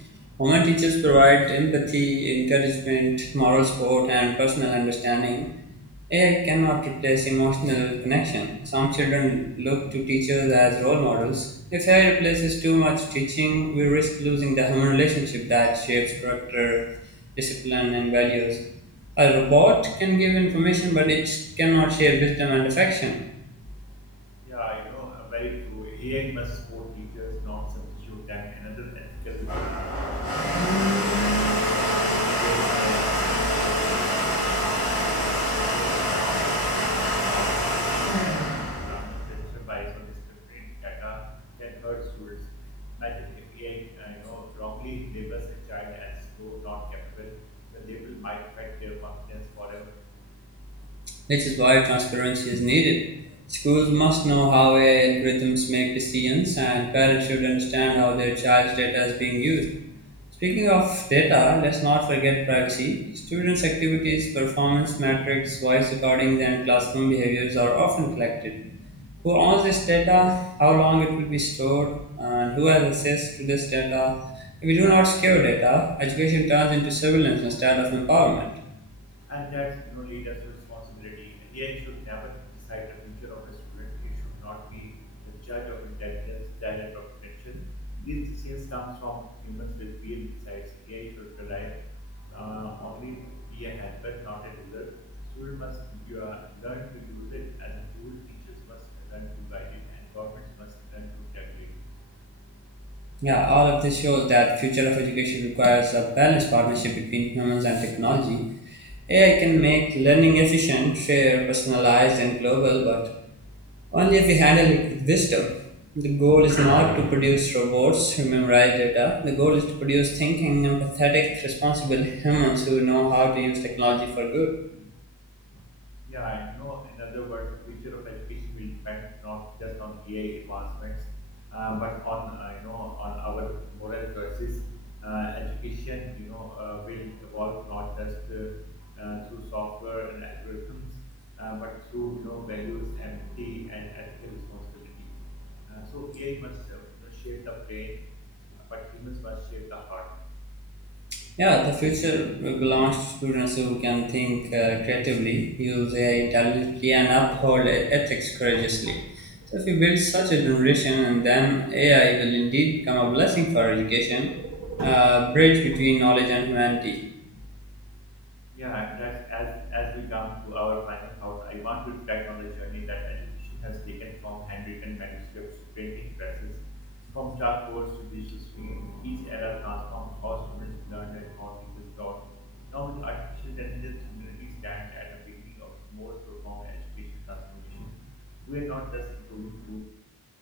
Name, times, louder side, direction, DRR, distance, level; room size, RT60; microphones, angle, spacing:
voice 1, 0.4-5.5 6.1-16.8 17.4-18.6 19.2-23.2 51.3-53.0 53.5-59.6 60.4-63.0 63.3-68.5 69.2-71.9 72.2-78.5 103.2-108.4 108.7-113.1 113.9-115.5 116.0-124.5 151.4-164.3 164.8-167.0, right 1 dB, 30° right, 0 dB, 0.4 m, -21 dB
voice 2, 24.5-25.1 25.3-26.8 27.1-27.6 28.1-28.9 29.2-29.9 30.7-31.3 31.7-31.8 32.4-32.9 33.2-33.7 35.1-35.3 35.7-37.0 37.3-37.5 37.9-38.4 38.8-39.0 39.7-39.8 40.8-41.1 41.6-42.3 43.0-43.1 43.6-45.3 45.7-45.9 46.4-46.7 47.9-48.4 48.8-48.9 49.6-49.8 79.3-80.3 80.7-80.8 81.5-81.7 82.1-82.2 82.7-82.8 84.4-84.8 85.5-85.6 86.0-86.4 86.6-86.8 88.1-88.2 88.4-89.1 89.5-89.7 90.0-90.2 90.5-90.6 90.9-91.0 91.4-91.7 92.3-93.1 93.6-93.9 94.3-94.4 94.7-94.8 95.4-95.7 96.1-96.3 96.6-96.8 97.1-97.4 98.0-98.1 99.1-99.2 99.5-99.6 100.1-100.2 126.1-127.4 128.6-128.9 129.2-130.9 131.5-133.4 133.8-134.5 135.0-135.4 135.9-136.0 136.3-137.1 137.3-138.4 139.0-139.2 139.5-140.1 140.4-140.8 141.4-141.6 141.9-143.1 143.4-143.8 144.2-144.3 145.9-146.3 147.2-147.3 147.7-147.9 149.0-149.3 149.9-150.0 168.6-169.5 169.7-171.8 172.1-172.2 172.9-173.0 173.6-173.7 174.2-175.1 175.8-175.9 176.2-176.3 177.1-177.8 178.6-178.7 179.0-181.5 182.0-182.1 182.7-183.1 183.8-183.9 184.6-185.0 186.0-186.1 186.4-186.5 188.5-188.8 189.3-189.8, left 1 dB, 40° left, -2 dB, 0.9 m, -34 dB
Domestic sounds home sounds, 29.1-39.8, equal, 60° left, 1.5 m, -25 dB
sound 1, 157.2-159.5 164.0-166.3, right 3 dB, 85° right, 0.8 m, -37 dB
4.8 x 2.9 x 2.3 m, 0.80 s
wide cardioid pair, 50°, 40 cm